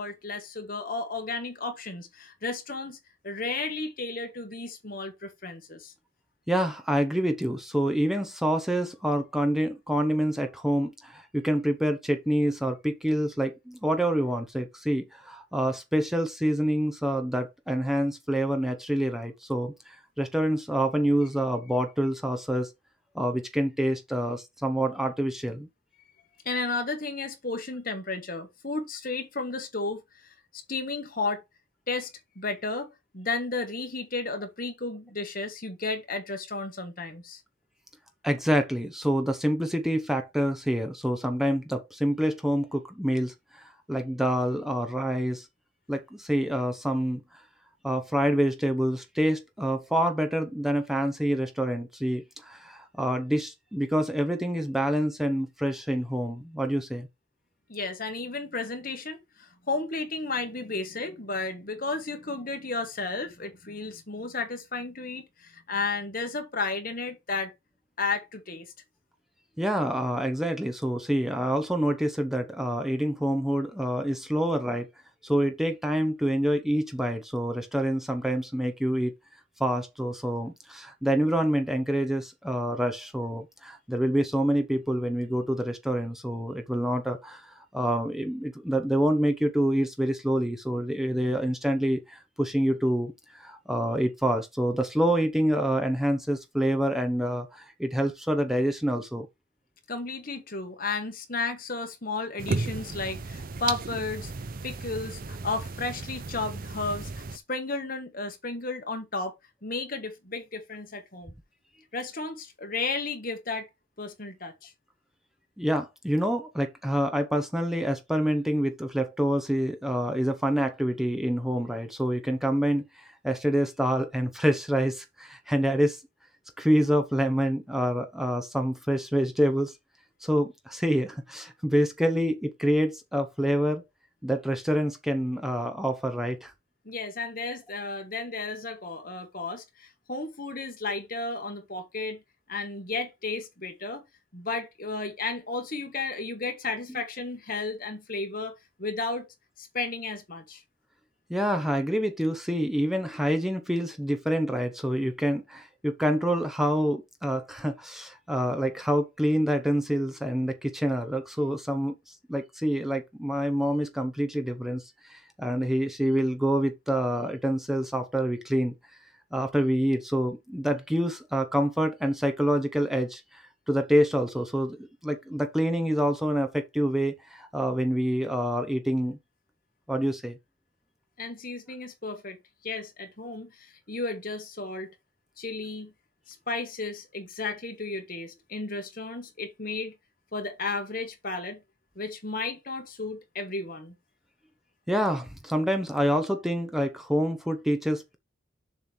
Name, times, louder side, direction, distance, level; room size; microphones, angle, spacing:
voice 1, 0.0-3.0 3.2-5.9 26.5-30.0 30.5-31.4 31.9-32.1 32.4-37.4 57.7-67.5 68.0-68.7 99.9-104.3 104.6-109.3 109.6-111.3 111.9-113.7 114.0-114.7 136.9-142.2 142.5-144.0 144.3-149.3 149.6-150.6 181.2-182.4 182.6-184.9 185.4-185.9 186.3-189.9 190.3-191.6 192.0-193.9, left 3 dB, 45° left, 1.7 m, -33 dB
voice 2, 6.5-22.7 23.1-25.7 38.2-45.5 45.9-47.2 47.8-57.1 69.6-74.9 75.2-79.1 79.6-99.3 115.6-126.0 126.6-129.7 130.2-133.8 134.2-136.5 151.3-168.7 169.3-174.8 175.0-179.2 179.9-180.4 194.9-198.2, equal, ahead, 0.8 m, -27 dB
sound 1, 102.4-107.4, right 3 dB, 45° right, 0.6 m, -34 dB
7.2 x 3.3 x 6.0 m
head